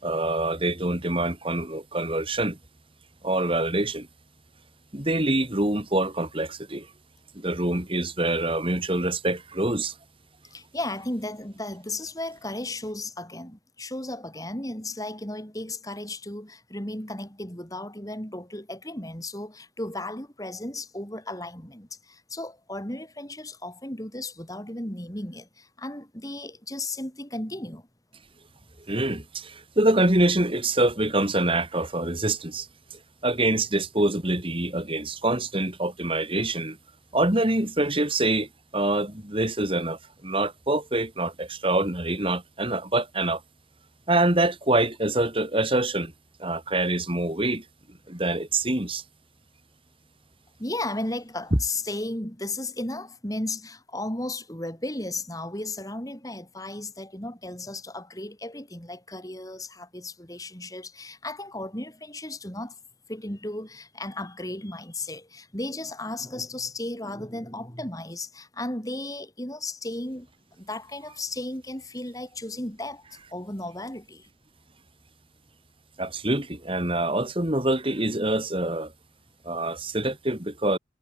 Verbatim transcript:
Uh, they don't demand con- conversion or validation. They leave room for complexity. The room is where uh, mutual respect grows. Yeah, I think that, that this is where courage shows again shows up again. It's like, you know, it takes courage to remain connected without even total agreement, so to value presence over alignment. So ordinary friendships often do this without even naming it, and they just simply continue. Hmm. So the continuation itself becomes an act of uh, resistance against disposability, against constant optimization. Ordinary friendships say, uh, "This is enough. Not perfect, not extraordinary, not enough, but enough." And that quiet assert- assertion uh, carries more weight than it seems. Yeah, I mean, like uh, saying this is enough means almost rebellious now. We are surrounded by advice that, you know, tells us to upgrade everything like careers, habits, relationships. I think ordinary friendships do not fit into an upgrade mindset. They just ask us to stay rather than optimize. And they, you know, staying, that kind of staying can feel like choosing depth over novelty. Absolutely, and uh, also novelty is as uh, uh, seductive because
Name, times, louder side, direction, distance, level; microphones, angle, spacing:
voice 1, 0.0-2.6 3.2-4.1 4.9-6.9 7.3-9.9 28.9-36.8 37.1-43.4 44.1-46.1 46.4-49.0 76.0-78.9 79.4-80.8, right 2 dB, 30° right, 3.6 m, -25 dB
voice 2, 10.5-27.9 50.6-62.8 63.1-70.3 70.6-74.3, left 2 dB, 20° left, 6.1 m, -35 dB
head